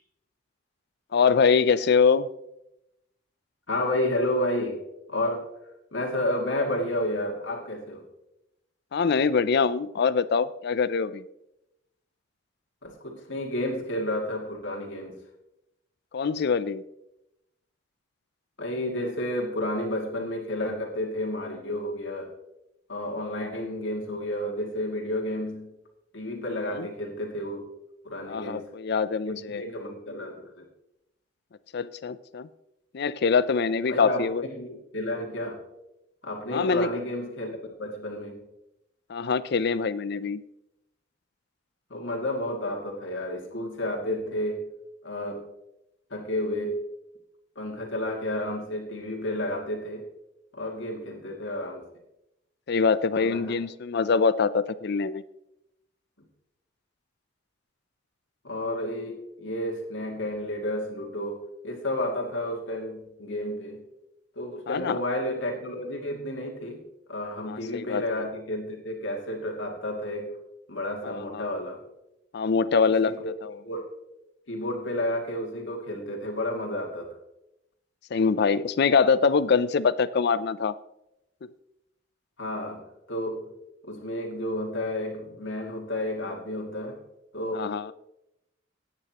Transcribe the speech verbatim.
और भाई कैसे हो? हाँ भाई, हेलो भाई। और मैं सर, मैं बढ़िया हूँ यार। आप कैसे हो? हाँ, मैं भी बढ़िया हूँ। और बताओ क्या कर रहे हो अभी? बस कुछ नहीं, गेम्स खेल रहा था, पुरानी गेम्स। कौन सी वाली? भाई जैसे पुरानी बचपन में खेला करते थे, मारियो हो गया, ऑनलाइन गेम्स हो गया, जैसे वीडियो गेम्स टीवी पर लगा के हम्म। खेलते थे वो पुराने हाँ हाँ, गेम्स। वो याद है ये मुझे। खेलने का मन कर रहा था। अच्छा अच्छा अच्छा, नहीं यार, खेला तो मैंने भी भाई काफी है वो। आपने खेला है क्या? आपने हाँ मैंने। पुराने गेम्स खेले बचपन में? हाँ हाँ, खेले हैं भाई मैंने भी। तो मज़ा बहुत आता था यार, स्कूल से आते थे अ, थके हुए, पंखा चला के आराम से टीवी पे लगाते थे और गेम खेलते थे आराम से। सही बात है भाई, उन ऑनलाइन। गेम्स में मजा बहुत आता था खेलने में। और ये ये स्नैक एंड लेडर्स, लूडो, ये सब आता था उस टाइम गेम पे। तो उस हाँ टाइम ना। मोबाइल टेक्नोलॉजी की इतनी नहीं थी। अ, हम हाँ टीवी सही पे बात लगा है। के खेलते थे, कैसेट आता था एक बड़ा सा हाँ हाँ। मोटा वाला। हाँ, मोटा वाला उसी को लगता था वो। कीबोर्ड कीबोर्ड पे लगा के उसी को खेलते थे, बड़ा मजा आता था। सही में भाई, उसमें एक आता था वो गन से बतख को मारना था। हाँ, तो उसमें एक जो होता है, एक मैन होता है, एक आदमी होता है। तो हाँ हाँ।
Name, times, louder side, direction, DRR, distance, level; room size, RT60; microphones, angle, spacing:
voice 1, 1.1-2.3 8.9-11.2 16.1-16.8 26.8-26.9 28.3-29.6 31.7-32.5 32.9-34.4 36.5-36.9 39.1-40.4 52.7-55.2 64.7-65.0 67.5-68.0 71.0-71.5 72.3-73.1 73.4-73.5 78.1-80.7 81.4-81.5 87.5-87.9, left 5 dB, 60° left, 16 dB, 0.5 m, -24 dB
voice 2, 3.7-4.8 5.1-5.5 5.9-8.0 12.8-15.2 18.6-22.3 22.9-25.7 26.1-27.6 28.0-28.7 29.2-30.6 33.9-35.6 36.2-37.5 37.8-38.4 41.9-44.7 45.0-45.5 46.1-46.8 47.6-50.1 50.5-51.8 53.1-53.5 58.4-63.8 64.4-66.8 67.1-70.4 70.7-71.8 73.0-73.3 73.6-73.9 74.5-77.2 82.4-83.5 83.8-87.0 87.3-87.7, left 1 dB, 80° left, 1 dB, 2.4 m, -31 dB
16.0 x 9.7 x 3.0 m, 0.86 s
head